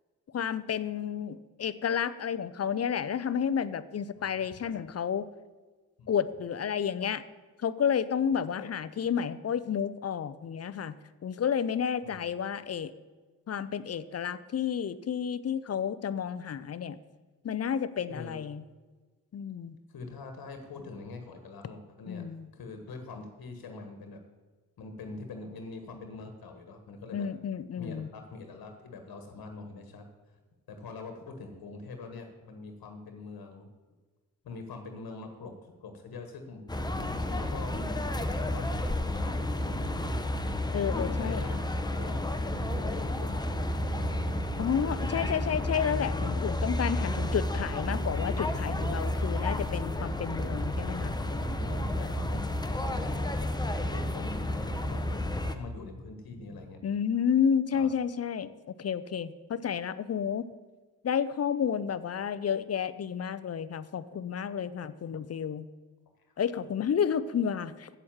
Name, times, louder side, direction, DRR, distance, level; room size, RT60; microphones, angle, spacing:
voice 1, 0.3-5.3 6.1-7.2 7.6-10.9 11.2-12.9 13.5-17.0 17.4-18.6 19.3-19.8 22.1-22.5 27.1-28.1 40.7-41.4 44.6-51.2 56.8-58.5 58.8-60.5 61.0-65.7 66.4-67.9, left 7 dB, 40° left, 15 dB, 0.6 m, -31 dB
voice 2, 18.1-18.5 19.9-22.3 22.5-24.2 24.8-27.3 27.8-30.4 30.7-33.7 34.4-36.7 37.0-38.0 38.5-39.9 40.8-41.6 41.8-44.3 45.0-45.2 46.2-46.4 51.0-56.8 57.7-57.9 66.2-66.4, left 3 dB, 70° left, 5 dB, 1.5 m, -44 dB
sound 1, 36.7-55.6, left 1 dB, 10° left, 0.8 m, -31 dB
8.1 x 7.7 x 7.3 m, 1.3 s
cardioid pair, 70°, 37 cm